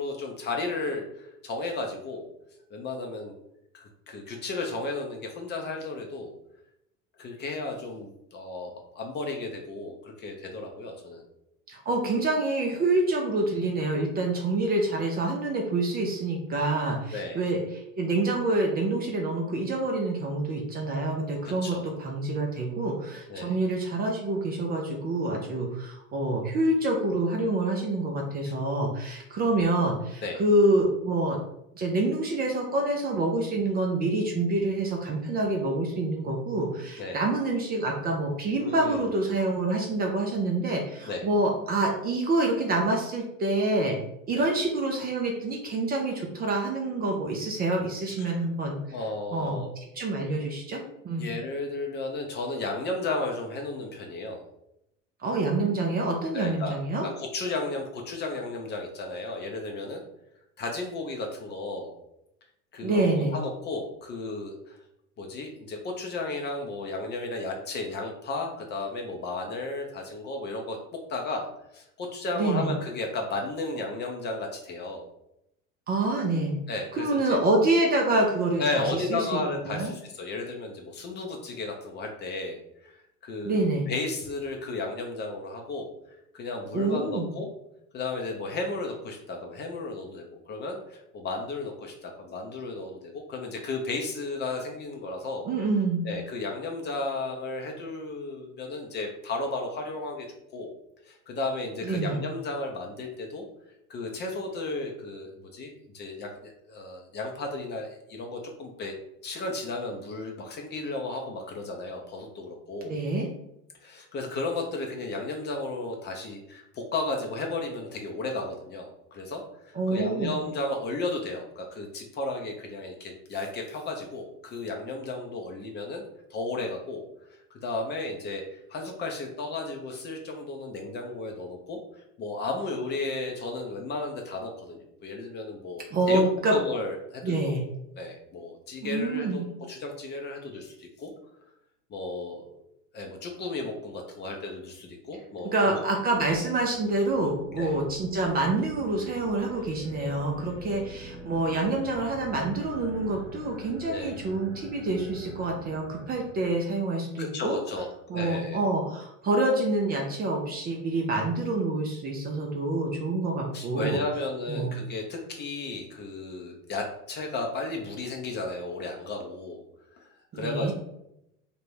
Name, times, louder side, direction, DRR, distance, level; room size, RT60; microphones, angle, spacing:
voice 1, 0.0-2.3 2.7-3.3 3.7-6.3 7.2-8.7 9.0-11.2 17.1-17.4 21.4-21.9 23.3-23.6 28.4-28.6 30.2-30.4 37.0-37.2 38.6-39.1 41.1-41.3 44.3-44.5 48.1-48.3 48.9-49.7 50.2-50.3 51.2-54.4 56.3-56.8 57.0-60.0 60.6-61.9 62.7-64.8 65.2-75.1 76.7-77.4 78.6-82.6 82.8-85.9 86.3-87.5 87.9-95.5 96.0-100.3 100.5-100.7 101.0-103.5 103.9-108.9 109.2-112.9 113.8-126.0 126.3-127.0 127.3-131.8 132.2-136.2 136.5-137.5 138.0-141.1 141.9-142.5 142.9-145.8 147.6-147.7 153.9-154.2 157.2-158.6 163.5-169.6 170.0-170.7, left 2 dB, 25° left, 2 dB, 0.5 m, -34 dB
voice 2, 11.7-31.4 31.8-44.0 44.3-48.8 49.3-49.6 50.0-51.3 55.2-57.1 62.8-63.4 72.3-72.7 75.9-76.6 76.9-79.9 83.4-83.9 86.7-87.3 95.4-96.1 101.8-102.2 112.9-113.3 119.8-120.3 135.9-136.6 137.2-137.6 138.8-139.5 145.5-157.6 158.1-164.0 164.5-164.8 170.3-170.7, right 2 dB, 25° right, 1 dB, 0.4 m, -27 dB
sound 1, 146.5-157.0, right 1 dB, 5° right, 0.8 m, -44 dB
2.4 x 2.1 x 3.2 m, 0.80 s
hypercardioid pair, 85°, 40 cm